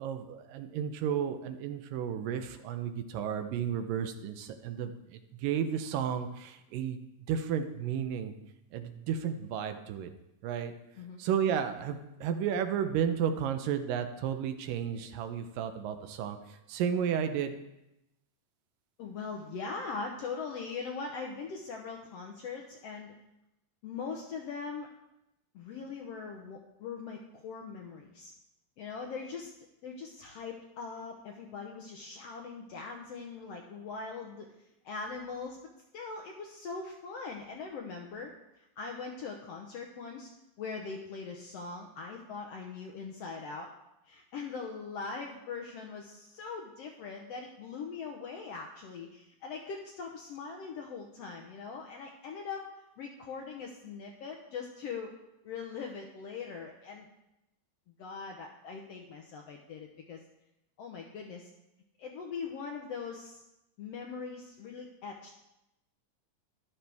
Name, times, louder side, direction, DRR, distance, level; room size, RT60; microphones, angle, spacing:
voice 1, 0.0-7.0 7.3-8.3 8.7-10.1 10.4-10.7 11.2-16.4 16.7-17.6, right 8 dB, 85° right, 8 dB, 2.5 m, -32 dB
voice 2, 19.0-23.1 23.8-24.9 25.5-28.3 28.8-29.5 29.8-34.5 34.8-35.6 35.9-40.3 40.6-43.7 44.1-52.7 53.0-55.1 55.4-57.1 58.0-60.2 60.8-61.5 62.0-63.4 63.8-65.3, left 5 dB, 70° left, 2 dB, 1.5 m, -41 dB
13.0 x 11.5 x 3.5 m, 0.89 s
omnidirectional pair, 3.8 m